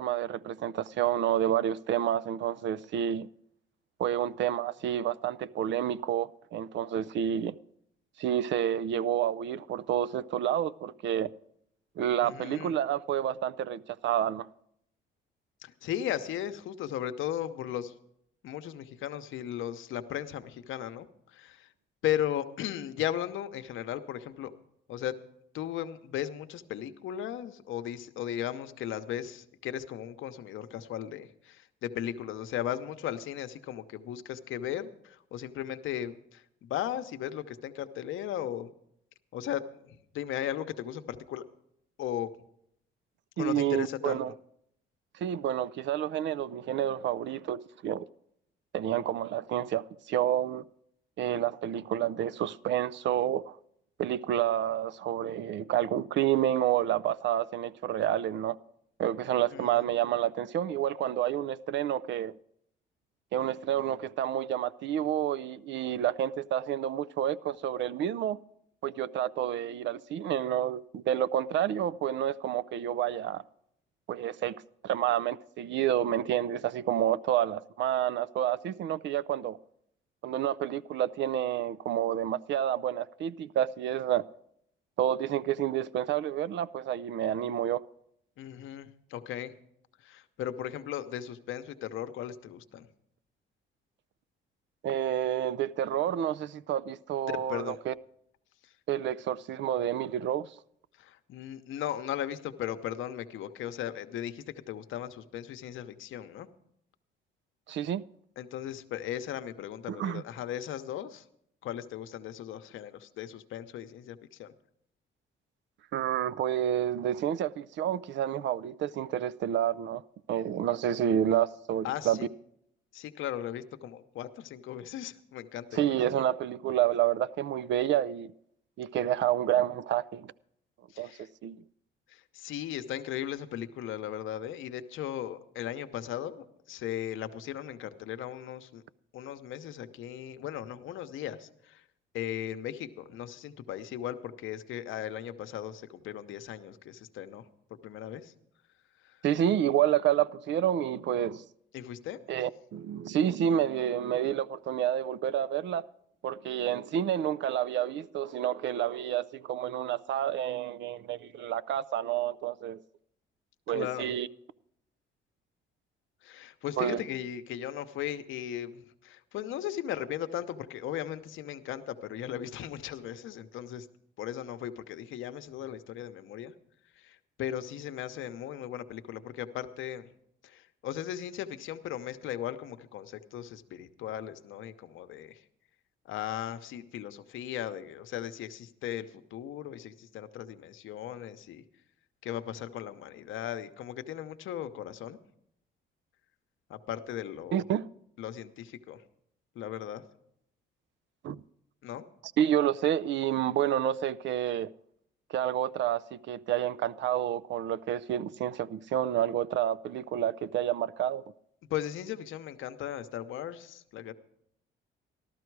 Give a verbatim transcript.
de representación, ¿no? De varios temas, entonces sí fue un tema así bastante polémico, entonces sí, sí se llegó a oír por todos estos lados porque la película fue bastante rechazada, ¿no? Sí, así es, justo, sobre todo por los muchos mexicanos y los la prensa mexicana, ¿no? Pero ya hablando en general, por ejemplo, o sea, ¿tú ve- ves muchas películas o, dis- o digamos que las ves, que eres como un consumidor casual de, de películas? O sea, ¿vas mucho al cine así como que buscas qué ver o simplemente vas y ves lo que está en cartelera o, o sea, dime, ¿hay algo que te gusta en particular o, o no te Y interesa bueno, tanto? sí, bueno, quizás los géneros, mis géneros favoritos eh, serían como la ciencia ficción, eh, las películas de suspenso, películas sobre algún crimen o las basadas en hechos reales, ¿no? Creo que son las que más me Mm, llaman la atención. Igual cuando hay un estreno que, que un estreno que está muy llamativo y, y la gente está haciendo mucho eco sobre el mismo, pues yo trato de ir al cine, ¿no? De lo contrario, pues no es como que yo vaya pues extremadamente seguido, ¿me entiendes? Así como todas las semanas, cosas así, sino que ya cuando, cuando una película tiene como demasiadas buenas críticas y es, eh, todos dicen que es indispensable verla, pues ahí me animo yo. ujú, ok. Pero por ejemplo, de suspenso y terror, ¿cuáles te gustan? Eh, de terror, no sé si tú has Te- visto perdón. lo que es El exorcismo de Emily Rose. Mm, No, no la he visto, pero perdón, me equivoqué. O sea, eh, me dijiste que te gustaban suspenso y ciencia ficción, ¿no? Sí, sí. Entonces, pe- esa era mi pregunta en realidad. Ajá, de esas dos, ¿cuáles te gustan de esos dos géneros, de suspenso y ciencia ficción? Mm, Pues de ciencia ficción, quizás mi favorita es Interestelar, ¿no? Eh, no sé si las, Ah, las sí. Sí, claro, la he visto como cuatro o cinco veces. Me encanta Sí, igual. es una película, la verdad que muy bella y, y que deja un gran mensaje. Entonces, sí. Sí, está increíble esa película, la verdad, ¿eh? Y de hecho, el año pasado se la pusieron en cartelera unos, unos meses aquí, bueno, no, unos días. Eh, en México, no sé si en tu país igual, porque es que ah, el año pasado se cumplieron diez años que se estrenó por primera vez. Sí, sí, igual acá la pusieron y pues ¿Y fuiste? eh, sí, sí, me, di- me di la oportunidad de volver a verla porque en cine nunca la había visto, sino que la vi así como en una sala, en, en el- la casa, ¿no? Entonces, pues Claro. sí, Pues pues fíjate que, que yo no fui y pues no sé si me arrepiento tanto porque obviamente sí me encanta, pero ya la he visto muchas veces, entonces por eso no fui, porque dije ya me sé toda la historia de memoria, pero sí se me hace muy muy buena película porque aparte, o sea, es de ciencia ficción, pero mezcla igual como que conceptos espirituales, ¿no? Y como de, ah, sí, filosofía, de, o sea, de si existe el futuro y si existen otras dimensiones y qué va a pasar con la humanidad y como que tiene mucho corazón, aparte de sí, lo, sí. lo científico, la verdad, ¿no? Sí, yo lo sé y mm, bueno, no sé qué, qué algo otra así que te haya encantado con lo que es cien- ciencia ficción o algo otra película que te haya marcado. Pues de ciencia ficción me encanta Star Wars, la,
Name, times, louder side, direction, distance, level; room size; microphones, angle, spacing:
voice 1, 0.0-3.3 4.0-7.6 8.2-11.3 12.0-14.5 43.4-44.3 45.1-48.1 48.7-50.6 51.2-53.6 54.0-58.6 59.0-62.3 63.3-68.4 68.8-73.4 74.1-74.6 74.8-79.6 80.2-84.2 85.0-87.8 94.8-97.9 98.9-100.5 107.7-108.0 109.9-110.2 115.9-120.0 120.3-122.2 125.7-128.3 128.8-130.3 131.0-131.6 149.2-151.5 152.3-155.8 156.2-162.8 163.7-164.3 166.8-167.0 197.5-197.9 201.2-201.4 202.4-204.7 205.3-211.2, right 11 dB, 65° right, 0.4 m, -29 dB
voice 2, 12.2-12.7 15.6-17.9 18.4-21.7 22.0-24.5 24.9-25.2 25.5-38.7 39.3-41.4 42.0-42.3 43.4-44.2 59.5-59.9 88.4-89.5 90.0-92.9 97.3-97.8 101.0-106.5 108.4-111.2 111.6-114.5 121.8-122.3 122.9-126.0 130.9-131.3 132.1-138.8 139.1-141.8 142.1-147.4 147.7-148.3 151.7-152.2 163.7-164.1 166.2-173.9 174.2-176.5 177.0-180.1 180.4-185.4 186.1-191.6 192.2-195.2 196.7-197.6 198.2-199.0 199.5-200.0 201.8-202.0 211.7-214.1, left 11 dB, 80° left, 0.8 m, -37 dB
13.5 x 13.0 x 4.6 m
cardioid pair, 90°, 20 cm